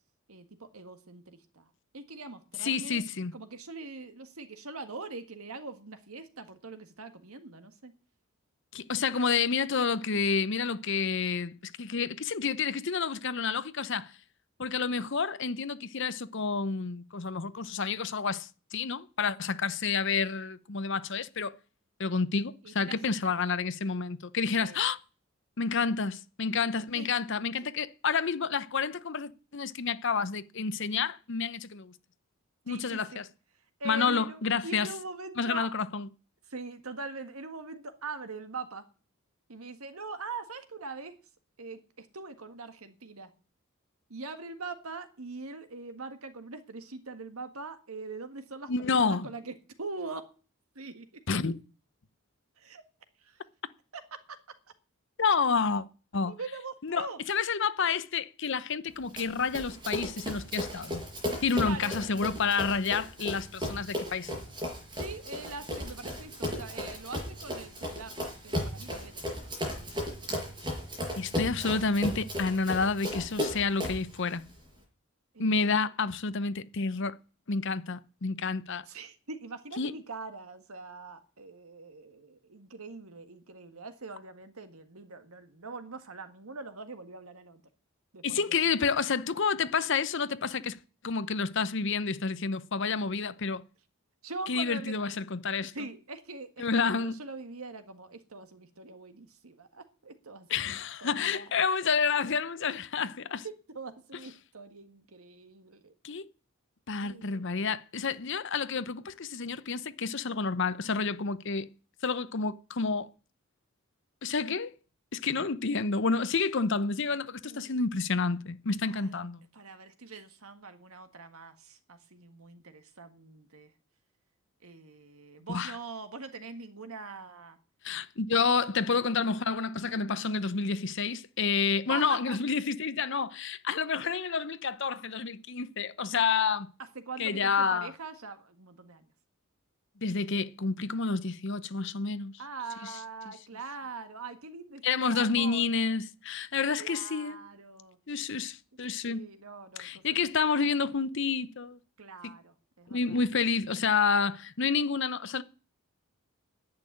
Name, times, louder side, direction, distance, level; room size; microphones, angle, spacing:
voice 1, 0.3-3.0 3.3-7.9 22.6-23.3 24.5-24.8 26.9-27.2 27.6-27.7 32.7-33.2 33.8-35.7 36.5-38.8 39.5-41.2 41.6-43.3 44.1-50.2 50.7-51.1 52.6-52.8 53.2-53.4 53.9-54.0 54.3-54.4 56.2-57.2 61.6-61.9 65.0-68.1 68.4-69.9 75.3-75.9 78.8-87.6 88.1-88.9 94.2-94.9 95.7-100.7 101.0-101.5 103.4-105.9 107.0-107.4 117.4-117.7 118.9-119.1 119.5-123.7 124.6-127.6 128.5-128.6 131.9-132.4 136.9-139.0 142.4-145.7 146.8-148.0 149.0-150.2 152.0-153.2, right 3 dB, 80° right, 1.7 m, -43 dB
voice 2, 2.6-3.3 8.7-14.1 14.6-21.5 22.0-25.0 25.6-31.9 32.7-33.3 33.8-34.9 35.4-36.1 48.7-49.3 51.3-51.6 55.2-55.8 56.1-56.4 56.8-61.0 61.4-64.5 71.2-74.4 75.4-77.2 77.5-78.8 79.8-79.9 88.2-90.8 91.0-93.6 94.5-95.7 96.6-97.2 100.5-103.4 106.0-106.2 106.9-111.7 112.0-113.1 114.2-114.7 115.1-119.4 125.5-125.7 127.8-136.7 137.2-137.9 140.0-142.3 144.8-147.4 148.1-149.2 149.8-151.8 152.2-152.3 152.9-155.4, left 5 dB, 55° left, 0.8 m, -29 dB
Run, 59.2-74.1, left 1 dB, 20° right, 5.8 m, -35 dB
10.5 x 8.7 x 10.0 m
head